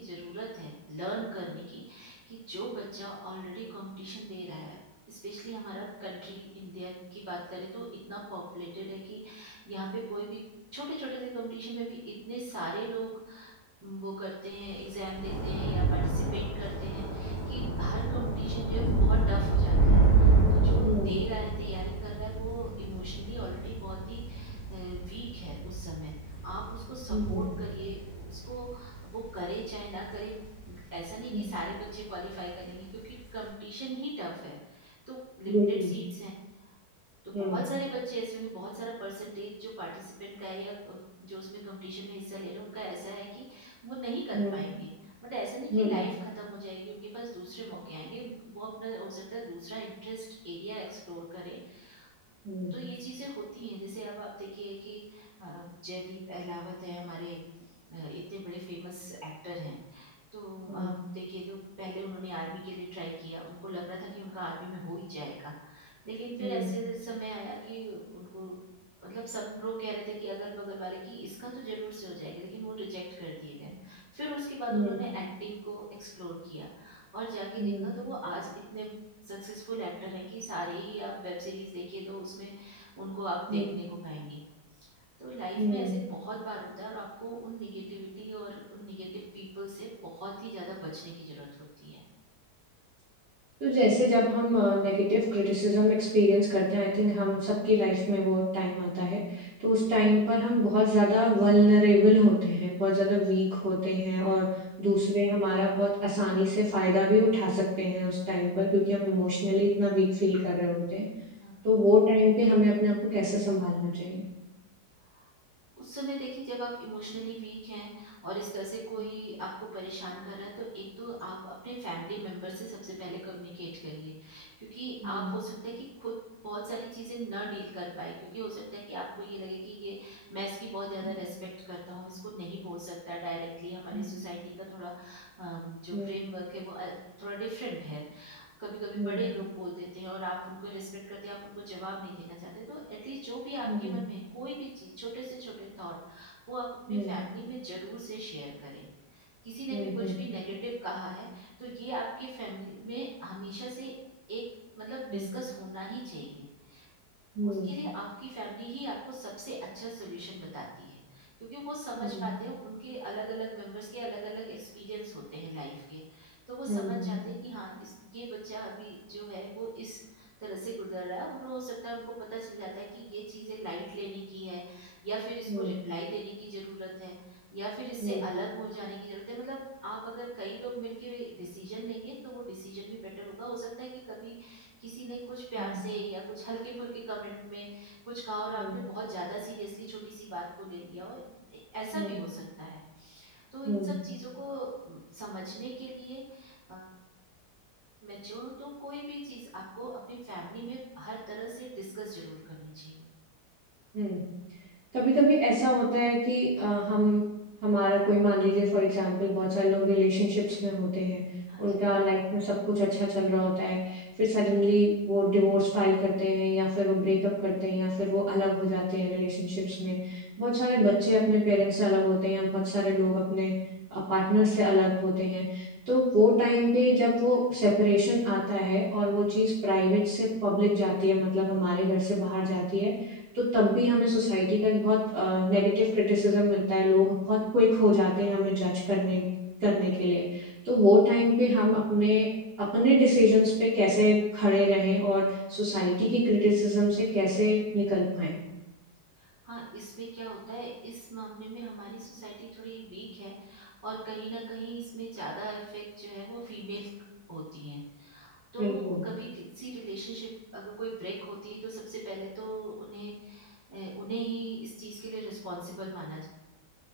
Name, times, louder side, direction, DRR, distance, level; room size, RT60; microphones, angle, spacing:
voice 1, 0.0-4.8 5.1-10.4 10.7-36.3 36.6-36.7 37.2-52.1 52.7-68.6 69.0-78.9 79.3-84.4 84.8-84.9 85.2-91.5 91.8-92.0 111.4-111.6 115.1-115.3 115.7-126.2 126.4-136.9 137.2-153.9 154.3-154.4 154.7-156.9 157.4-191.4 191.7-196.9 198.0-203.1 211.5-211.6 249.2-256.9 257.3-266.3, right 2 dB, 35° right, -10 dB, 0.8 m, -40 dB
Thunder / Rain, 14.6-31.2 31.5-32.0 32.3-32.4, right 3 dB, 50° left, 1.4 m, -28 dB
voice 2, 27.1-27.4 31.3-31.5 35.5-35.9 37.3-37.6 44.3-44.6 45.7-46.0 52.4-52.7 60.7-60.9 66.4-66.7 74.7-75.0 77.6-77.8 83.5-83.7 85.6-85.9 93.6-104.5 104.8-111.1 111.6-114.2 125.0-125.3 133.9-134.1 135.9-136.1 138.9-139.2 143.6-144.0 146.9-147.1 149.7-150.1 155.1-155.3 157.4-157.7 162.0-162.3 166.7-167.1 175.5-175.7 178.0-178.2 185.6-185.8 188.6-188.7 191.9-192.2 193.6-193.9 203.9-204.2 204.9-207.2 207.6-211.2 211.6-223.5 223.9-239.2 239.6-242.3 242.6-248.3 258.6-259.0, left 1 dB, 75° right, -10 dB, 1.3 m, -25 dB
3.3 x 2.4 x 2.2 m, 0.97 s
omnidirectional pair, 1.8 m